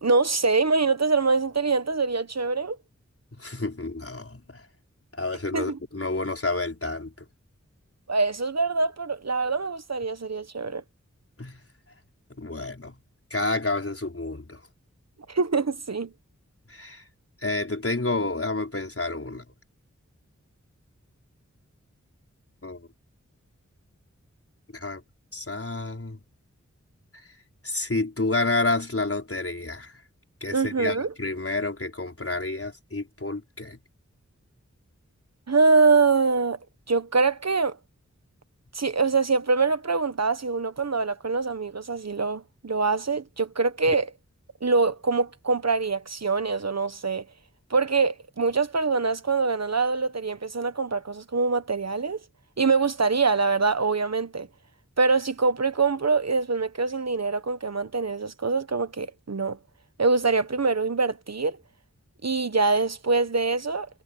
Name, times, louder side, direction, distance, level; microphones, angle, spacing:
voice 1, 0.0-2.8 5.5-5.8 8.1-10.8 15.3-16.1 30.5-31.1 35.5-36.6 36.9-37.8 38.7-44.1 44.6-47.2 47.7-52.2 52.6-54.5 55.0-59.6 60.0-61.6 62.2-63.9, right 4 dB, 60° right, 1.2 m, -24 dB
voice 2, 3.3-4.6 5.1-7.1 11.4-11.6 12.4-12.9 13.3-14.6 16.7-17.0 17.4-19.4 22.6-22.9 24.7-25.0 25.3-26.2 27.1-27.3 27.6-30.0 30.4-33.8 43.9-44.0, left 2 dB, 50° left, 4.6 m, -29 dB
wide cardioid pair, 55°, 30 cm